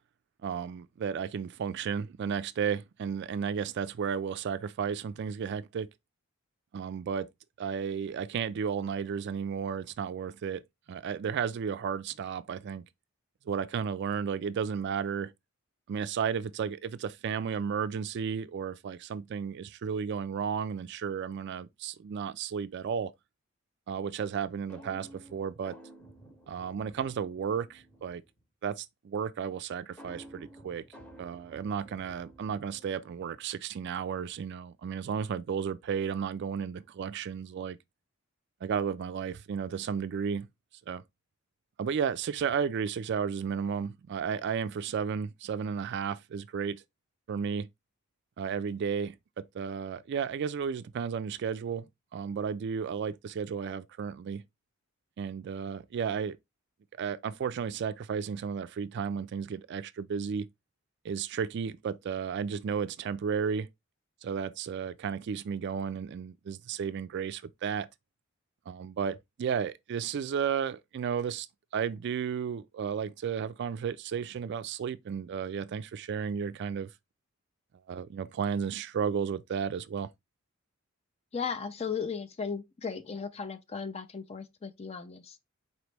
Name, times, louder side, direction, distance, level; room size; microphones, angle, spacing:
voice 1, 0.4-5.9 6.7-7.3 7.6-10.6 10.9-12.9 13.5-15.3 15.9-23.1 23.9-25.8 26.5-28.2 28.6-30.8 31.2-37.8 38.6-40.5 40.9-41.0 41.8-46.8 47.3-47.7 48.4-51.9 52.1-54.4 55.2-56.4 57.0-60.5 61.0-63.7 64.2-67.9 68.7-71.5 71.7-76.9 77.9-80.1, right 7 dB, 55° right, 0.3 m, -33 dB
sound 1, 24.7-28.4 30.0-33.6, right 1 dB, 10° left, 0.9 m, -52 dB
voice 2, 81.3-85.4, left 6 dB, 30° left, 0.5 m, -36 dB
4.2 x 3.0 x 3.2 m
head